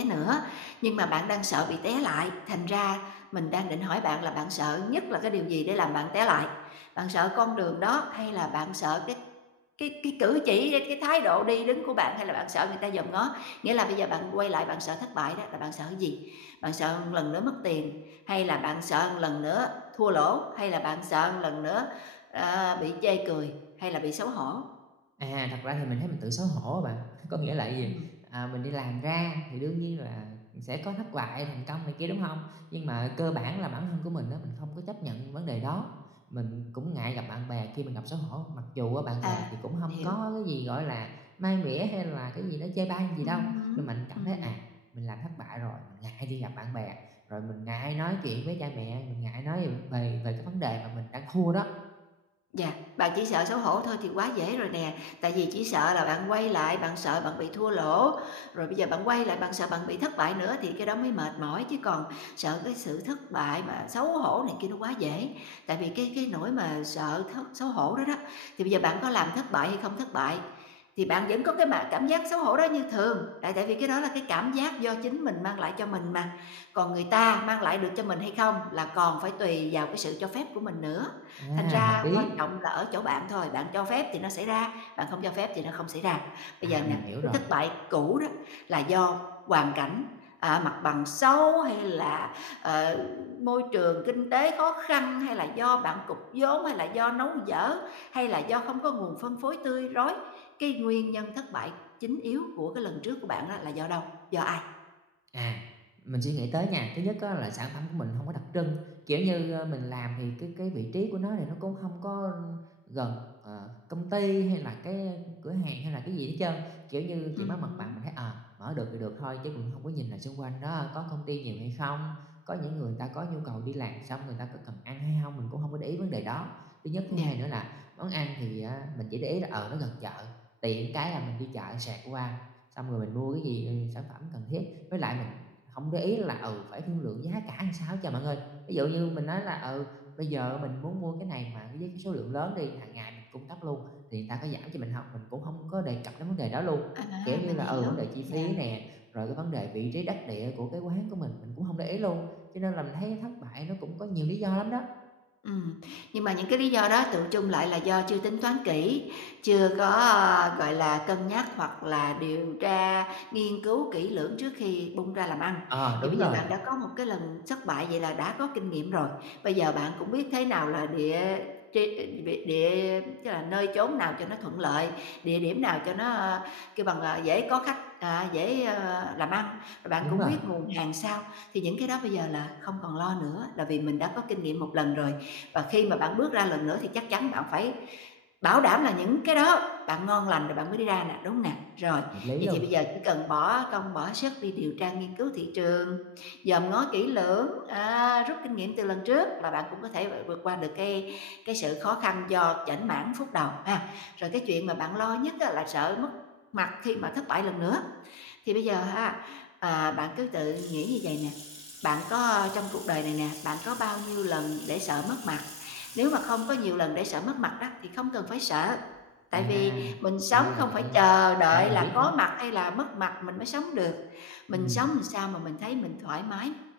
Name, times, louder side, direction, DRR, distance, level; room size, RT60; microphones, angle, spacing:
voice 1, 0.0-9.2 9.8-17.9 18.3-23.5 23.8-24.6 27.8-28.1 39.2-39.5 39.8-40.2 43.2-43.9 44.2-44.6 52.5-87.0 87.5-89.2 89.5-90.0 90.4-101.7 102.0-104.0 104.3-104.6 117.4-118.0 127.1-127.3 147.0-148.0 148.3-148.6 155.4-165.6 166.0-177.7 178.0-188.1 188.4-189.6 189.9-206.1 206.5-211.3 211.8-218.8 219.3-226.5, left 8 dB, 60° left, 10 dB, 0.5 m, -29 dB
voice 2, 25.2-35.9 36.3-41.1 41.4-43.5 43.8-44.6 44.9-46.9 47.3-51.7 81.4-82.3 86.6-87.4 105.3-105.6 106.0-108.8 109.1-112.6 112.9-113.2 113.4-122.1 122.5-126.5 126.8-127.7 128.0-130.3 130.6-132.4 132.8-134.6 134.9-138.4 138.7-139.9 140.2-143.8 144.1-146.8 147.3-152.2 152.5-154.8 165.7-166.5 180.0-180.4 192.2-192.6 219.3-219.9 220.3-221.0 221.5-222.1 224.5-224.9, right 2 dB, 10° right, 5 dB, 0.4 m, -33 dB
Water tap faucet / Sink (filling or washing) / Splash splatter, 210.3-219.0, left 1 dB, 20° left, 1.6 m, -46 dB
7.1 x 4.6 x 2.9 m, 1.1 s
cardioid pair, 90°, 30 cm